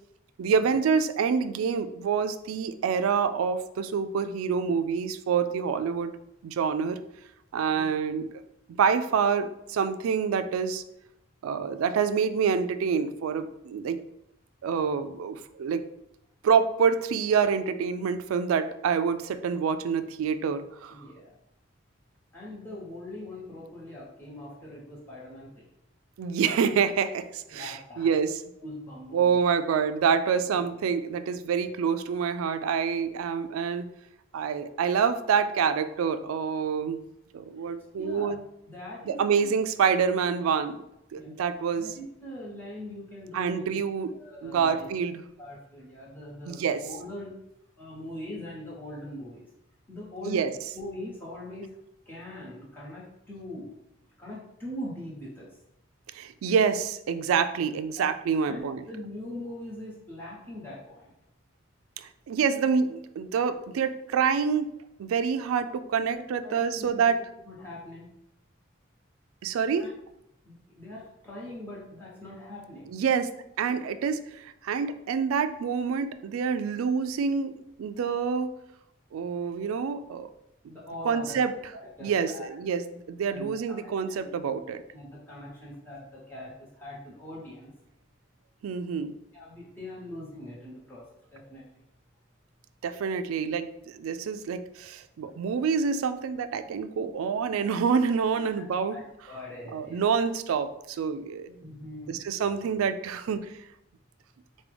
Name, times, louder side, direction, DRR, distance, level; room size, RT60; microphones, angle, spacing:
voice 1, 0.4-6.1 6.4-7.0 7.5-8.3 8.7-10.8 11.4-14.0 14.6-15.8 16.4-21.0 26.2-28.4 29.1-33.9 34.3-37.0 37.3-38.4 39.0-40.8 41.1-41.9 43.3-44.1 44.4-45.2 46.5-46.9 50.2-50.5 56.1-58.8 62.0-64.7 65.0-67.2 69.4-69.9 72.9-73.3 73.6-77.5 77.8-78.5 79.1-80.3 80.6-80.7 81.0-81.5 82.0-84.8 88.6-89.1 92.8-99.0 99.7-101.5 102.1-103.5, right 6 dB, 85° right, 11 dB, 0.3 m, -27 dB
voice 2, 20.9-21.3 22.3-25.6 27.5-28.1 28.6-29.3 30.2-30.3 38.0-38.4 38.7-39.6 41.1-41.3 41.7-43.8 44.1-44.9 45.4-47.4 47.8-49.5 49.9-50.4 50.7-51.8 52.1-53.7 54.2-55.5 58.0-58.1 58.4-61.1 66.1-66.9 67.4-68.1 69.8-69.9 70.4-72.9 80.7-81.4 81.8-82.5 83.3-83.8 84.1-84.3 84.9-87.7 89.3-91.0 91.3-91.6 98.5-100.0 101.6-102.2, left 1 dB, 10° left, -7 dB, 1.1 m, -42 dB
4.7 x 2.2 x 3.3 m, 0.80 s
head